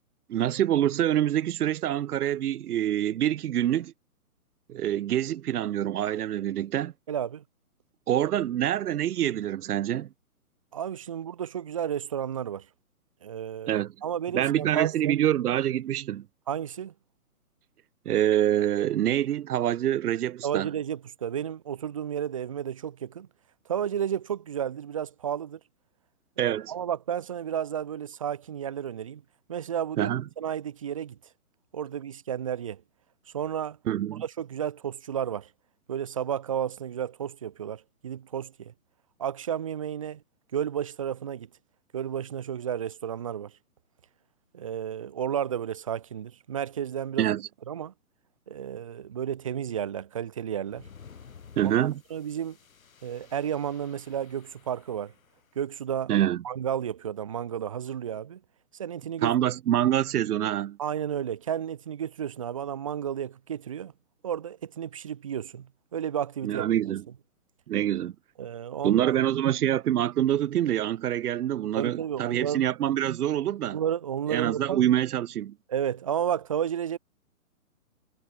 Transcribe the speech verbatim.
Nasip olursa önümüzdeki süreçte Ankara'ya bir e, bir iki günlük e, gezi planlıyorum ailemle birlikte. Gel abi. Orada nerede ne yiyebilirim sence? Abi şimdi burada çok güzel restoranlar var. Ee, Evet. ama benim Ben bir sana tanesini tavsiyem biliyorum. Daha önce gitmiştim. hangisi? Ee, neydi? Tavacı Recep Tavacı Usta. Recep Usta. Benim oturduğum yere de evime de çok yakın. Tavacı Recep çok güzeldir. Biraz pahalıdır. Ee, Evet. ama bak ben sana biraz daha böyle sakin yerler önereyim. Mesela bu dediğim Aha. sanayideki yere git. Orada bir İskender ye. Sonra Hı hı. burada çok güzel tostçular var. Böyle sabah kahvaltısında güzel tost yapıyorlar. Gidip tost ye. Akşam yemeğine Gölbaşı tarafına git. Gölbaşı'nda çok güzel restoranlar var. Ee, oralar da böyle sakindir. Merkezden biraz Evet. uzaktır ama e, böyle temiz yerler, kaliteli yerler. Hı Ondan hı. sonra bizim e, Eryaman'da mesela Göksu Parkı var. Göksu'da Evet. mangal yapıyor adam. Mangalı hazırlıyor abi. Sen etini Tam da götür. mangal sezonu ha. Aynen öyle. Kendin etini götürüyorsun abi. Adam mangalı yakıp getiriyor. Orada etini pişirip yiyorsun. Öyle bir aktivite Ya ne güzel. yapabilirsin. Ne güzel. Ee, Bunları ondan ben o zaman şey yapayım, aklımda tutayım da ya Ankara'ya geldiğimde tabii bunları tabii tabii hepsini onların yapmam biraz zor olur da onların en onların az da da bak uymaya çalışayım. evet ama bak Tavacı Recep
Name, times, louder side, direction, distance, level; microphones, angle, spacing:
voice 1, 0.3-3.9 4.7-6.9 8.1-10.1 13.7-13.9 14.3-16.2 18.1-20.7 26.4-26.7 30.0-30.2 33.9-34.2 47.2-47.4 51.6-52.0 56.1-56.4 59.2-60.8 66.4-67.0 67.7-68.1 68.8-73.8 74.3-75.5, right 11 dB, 90° right, 0.6 m, -26 dB
voice 2, 7.1-7.4 10.7-12.7 13.2-15.1 16.5-16.9 20.4-23.3 23.7-25.6 26.4-29.2 29.5-31.2 31.7-32.8 33.3-33.8 34.2-35.5 35.9-38.7 39.2-40.2 40.5-41.5 41.9-43.5 44.5-47.3 47.7-47.9 48.5-50.9 51.6-51.7 52.1-52.6 53.0-55.1 55.5-56.1 56.4-58.4 58.8-59.3 60.8-63.9 64.2-66.7 68.4-69.1 71.7-72.6 73.6-74.8 75.7-77.0, right 9 dB, 20° right, 1.2 m, -32 dB
sound 1, 50.7-55.6, left 6 dB, 65° left, 4.7 m, -53 dB
hypercardioid pair, 175°, 44 cm